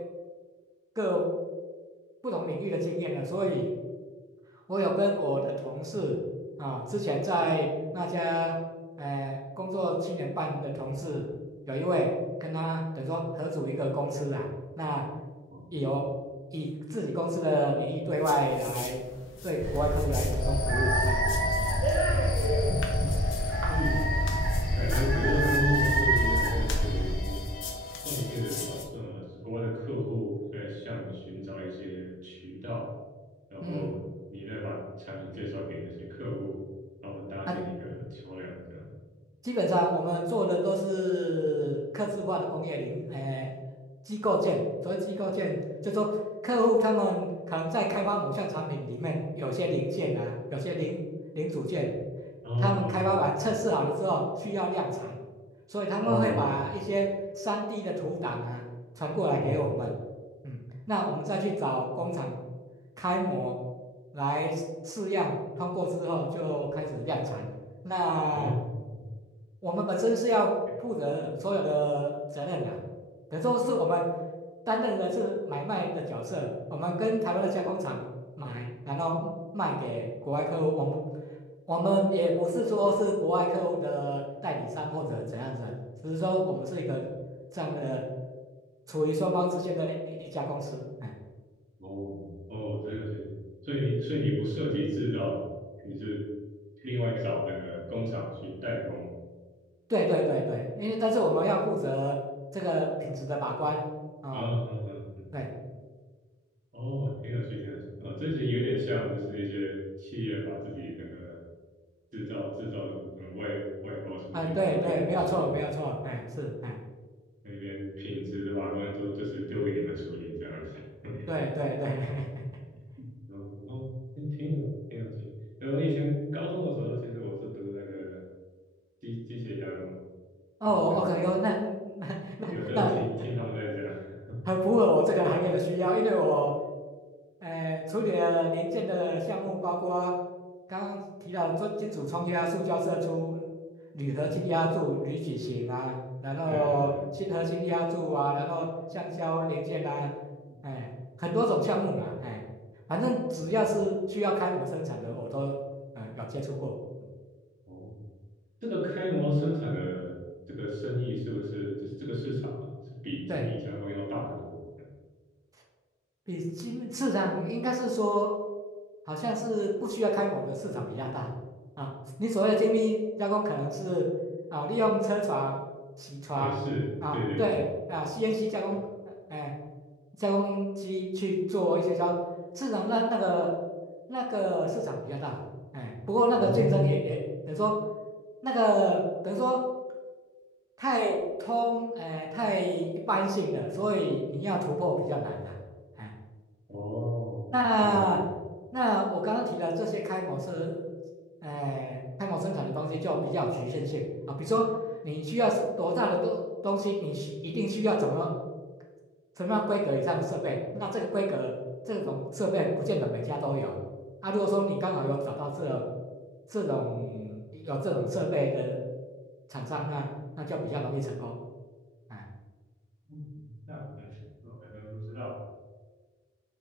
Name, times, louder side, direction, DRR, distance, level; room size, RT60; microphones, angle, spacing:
voice 1, 1.0-1.4 2.2-3.6 4.7-6.2 6.6-7.7 7.9-8.6 9.0-11.2 11.7-12.1 12.4-14.5 14.8-15.0 15.7-16.1 16.5-19.0 19.4-21.3 33.6-33.9 37.5-37.6 39.4-43.5 44.1-45.6 45.8-46.1 46.4-51.0 51.3-51.9 52.6-55.2 55.7-57.1 57.4-58.6 59.0-59.9 60.4-60.6 60.9-62.3 63.0-63.6 64.1-67.5 67.8-68.5 69.6-70.5 70.8-72.8 73.3-74.0 74.7-78.1 78.4-81.0 81.7-85.7 86.0-87.0 87.5-88.0 88.9-91.1 99.9-102.2 102.5-103.9 104.2-104.5 105.3-105.5 114.3-116.8 121.3-122.3 130.6-132.9 134.4-136.5 137.4-140.1 140.7-143.5 143.9-150.1 150.6-150.9 151.2-152.4 152.9-155.5 155.9-156.7 163.3-163.5 166.3-168.3 169.1-171.3 171.8-171.9 172.2-174.1 174.5-175.6 176.0-176.6 177.0-177.6 177.9-179.5 180.2-182.2 182.5-183.5 184.1-185.4 185.7-187.2 187.5-187.7 188.4-189.6 190.8-195.5 196.0-196.1 197.5-198.2 198.7-200.9 201.4-204.7 205.0-208.3 209.4-211.5 211.9-213.8 214.2-215.8 216.5-218.8 219.5-220.1 220.4-221.3 222.1-222.2, equal, 20° right, 0 dB, 1.0 m, -29 dB
voice 2, 15.5-15.9 23.0-23.4 23.7-24.0 24.7-27.4 28.0-32.9 33.5-34.0 34.3-36.6 37.0-38.9 52.4-53.3 56.0-56.5 59.3-59.7 68.3-69.0 71.2-71.3 91.8-93.3 93.6-95.4 95.8-96.2 96.8-99.1 104.3-105.3 106.7-111.4 112.1-115.5 117.4-121.3 123.0-125.3 125.6-128.2 129.0-130.0 130.6-131.1 132.5-134.4 146.5-147.0 150.5-150.6 157.7-158.0 158.6-160.2 160.5-162.7 163.0-164.6 176.4-177.6 186.4-187.1 196.7-197.5 197.8-198.3 223.1-225.4, equal, 40° right, -3 dB, 1.9 m, -34 dB
sound 1, 18.2-28.8, left 5 dB, 80° left, 0.9 m, -43 dB
sound 2, 19.6-27.2, equal, 80° right, 2.1 m, -26 dB
sound 3, 20.4-28.8, left 3 dB, 50° left, 0.8 m, -37 dB
6.7 x 4.7 x 3.9 m, 1.4 s
head